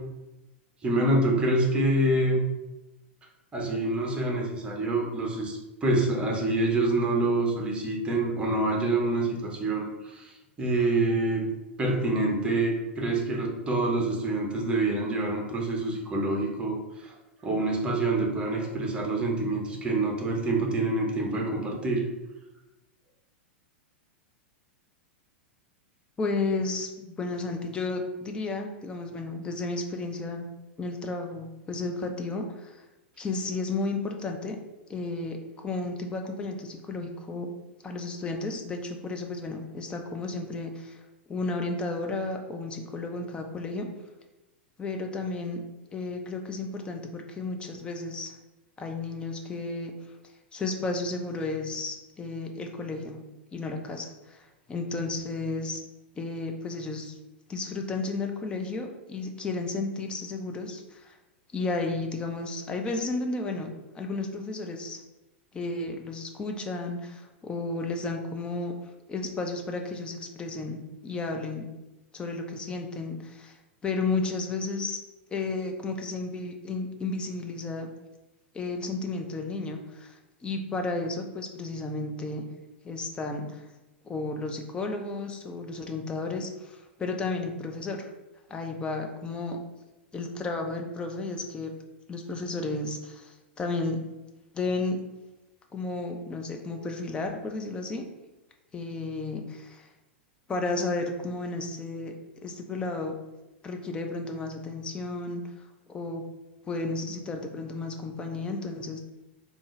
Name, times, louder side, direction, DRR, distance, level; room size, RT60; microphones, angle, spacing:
voice 1, 0.8-2.4 3.5-11.5 11.8-17.1 17.4-22.0, right 2 dB, 15° right, 0 dB, 0.8 m, -26 dB
voice 2, 26.2-30.5 30.8-32.8 33.2-34.6 34.9-37.5 37.8-41.0 41.3-43.9 44.8-45.6 45.9-48.3 48.8-49.9 50.5-53.2 53.5-55.8 56.2-57.2 57.5-61.2 61.5-65.0 65.5-68.7 69.1-71.7 72.1-73.6 73.8-75.0 75.3-77.9 78.5-82.5 82.8-83.6 84.0-88.1 88.5-89.6 90.1-91.7 92.1-94.0 94.5-95.0 95.7-98.0 98.7-99.9 100.5-102.1 102.4-103.2 103.6-105.4 105.9-106.2 106.6-109.0, left 3 dB, 15° left, 3 dB, 0.4 m, -33 dB
3.7 x 2.4 x 3.1 m, 1.0 s
figure-of-eight pair, 95°, 6 cm